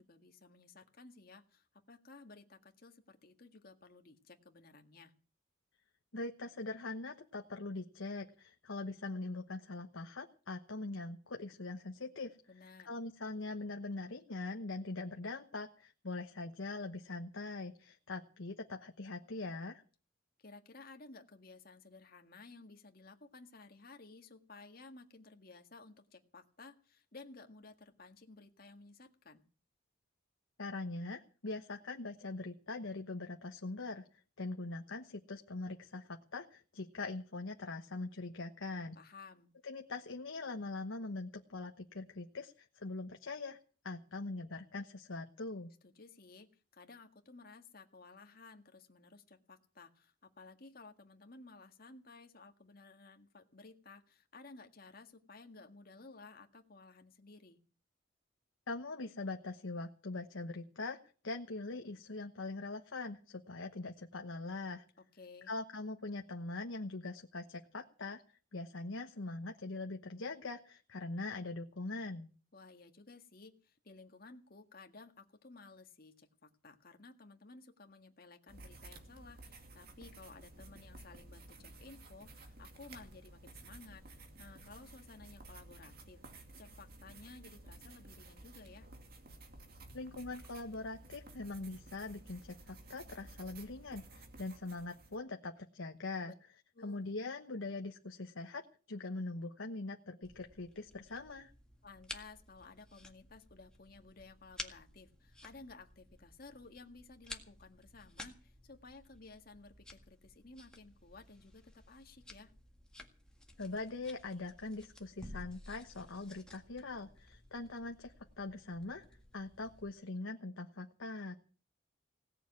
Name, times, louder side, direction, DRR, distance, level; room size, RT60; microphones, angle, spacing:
voice 1, 0.0-5.1 12.5-12.9 20.4-29.4 39.0-39.5 45.8-57.6 65.1-65.5 72.5-88.9 96.3-96.4 96.7-97.0 101.8-112.5, left 3 dB, 50° left, 5 dB, 1.8 m, -56 dB
voice 2, 6.1-12.4 12.8-19.8 30.6-34.0 34.4-39.0 39.6-43.6 43.8-45.7 58.7-61.0 61.2-64.8 65.5-68.2 68.5-72.3 89.9-96.3 96.8-101.5 113.6-119.0 119.3-121.3, left 3 dB, 85° left, 4 dB, 1.2 m, -42 dB
sound 1, 78.5-95.2, right 2 dB, 50° right, 2.4 m, -54 dB
sound 2, 100.2-119.9, left 2 dB, 5° left, 1.8 m, -54 dB
18.0 x 7.1 x 9.6 m, 0.40 s
head